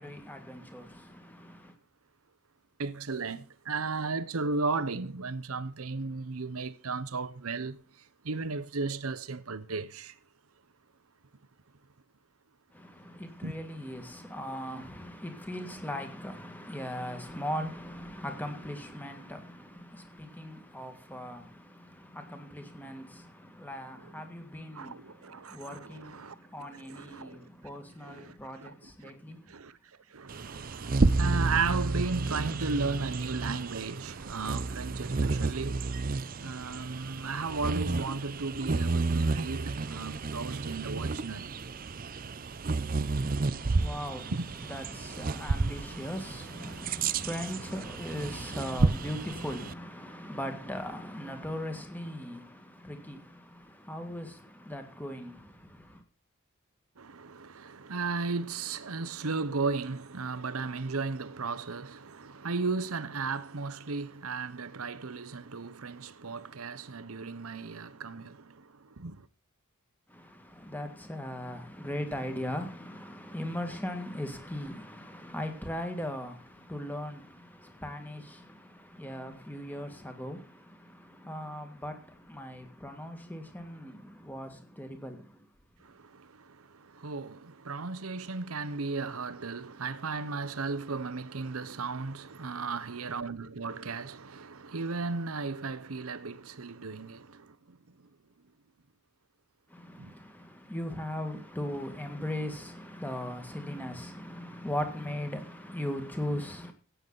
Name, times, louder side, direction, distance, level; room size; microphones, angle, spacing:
voice 1, 0.0-1.8 12.7-29.6 43.1-44.4 44.7-56.0 70.1-85.5 99.7-106.7, left 1 dB, 10° left, 1.9 m, -39 dB
voice 2, 2.8-10.2 13.4-13.6 24.0-24.1 24.7-27.4 28.0-28.7 29.0-29.1 29.5-29.8 30.1-41.5 44.3-44.5 57.0-69.3 85.8-97.8 100.0-100.1, right 4 dB, 75° right, 0.9 m, -35 dB
Bird vocalization bird call bird song, 30.3-49.7, right 3 dB, 40° right, 0.6 m, -31 dB
16.0 x 9.3 x 4.0 m
head